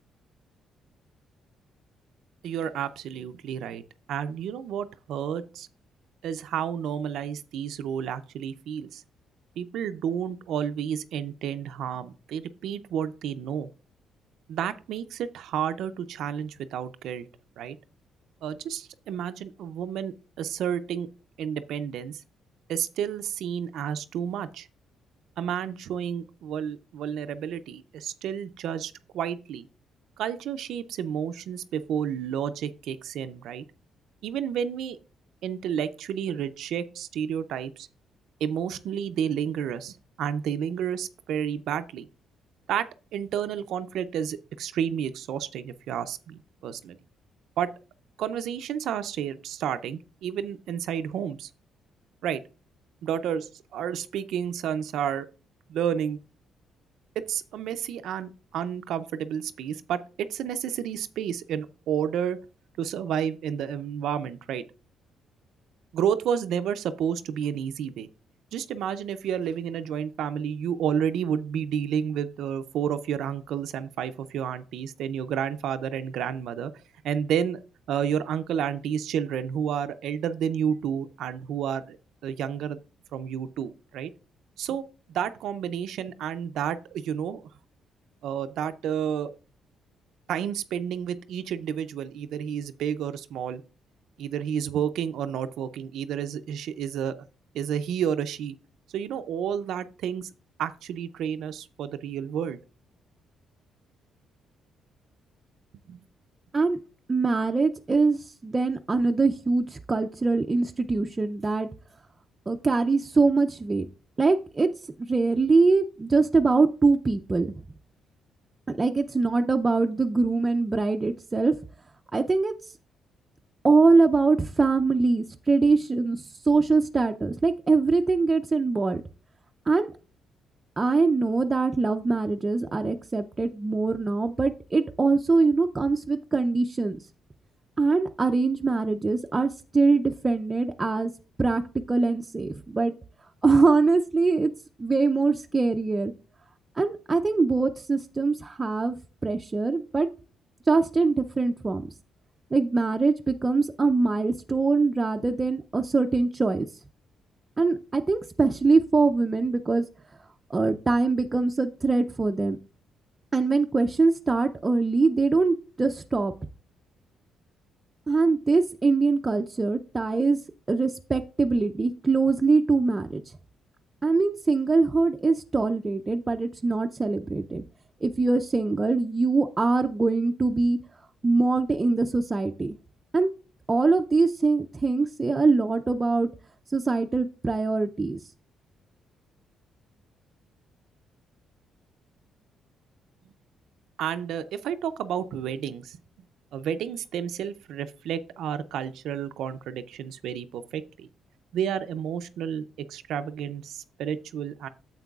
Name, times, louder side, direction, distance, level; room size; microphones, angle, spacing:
voice 1, 2.4-3.8 4.1-5.7 6.2-9.0 9.6-13.7 14.5-17.3 17.6-17.8 18.4-21.1 21.4-22.2 22.7-24.7 25.4-29.7 30.2-33.6 34.2-35.0 35.4-37.9 38.4-42.1 42.7-47.0 47.6-47.7 48.2-51.5 52.2-52.4 53.0-55.3 55.7-56.2 57.2-62.4 62.8-64.6 65.9-68.1 68.5-77.6 77.9-82.0 82.2-82.8 83.1-84.1 84.6-84.8 85.1-87.4 88.2-89.3 90.3-93.6 94.2-97.1 97.5-98.6 98.9-100.3 100.6-102.6 105.9-106.0 194.0-196.0 196.5-201.1 201.5-204.7, right 8 dB, 80° right, 0.4 m, -31 dB
voice 2, 107.1-111.7 112.5-113.9 114.2-114.7 115.0-117.6 118.8-121.5 122.1-122.5 123.6-129.0 129.7-129.9 130.8-137.0 137.8-141.1 141.4-142.9 143.4-144.5 144.8-146.1 146.8-149.0 149.2-150.1 150.7-151.8 152.5-156.7 157.6-159.8 160.5-162.6 163.3-166.3 168.1-170.4 170.7-173.2 174.0-177.6 178.0-180.8 181.2-182.8 183.1-183.3 183.7-186.3 186.7-188.2, right 3 dB, 25° right, 0.5 m, -23 dB
9.1 x 7.3 x 2.4 m
cardioid pair, 90°, 0 cm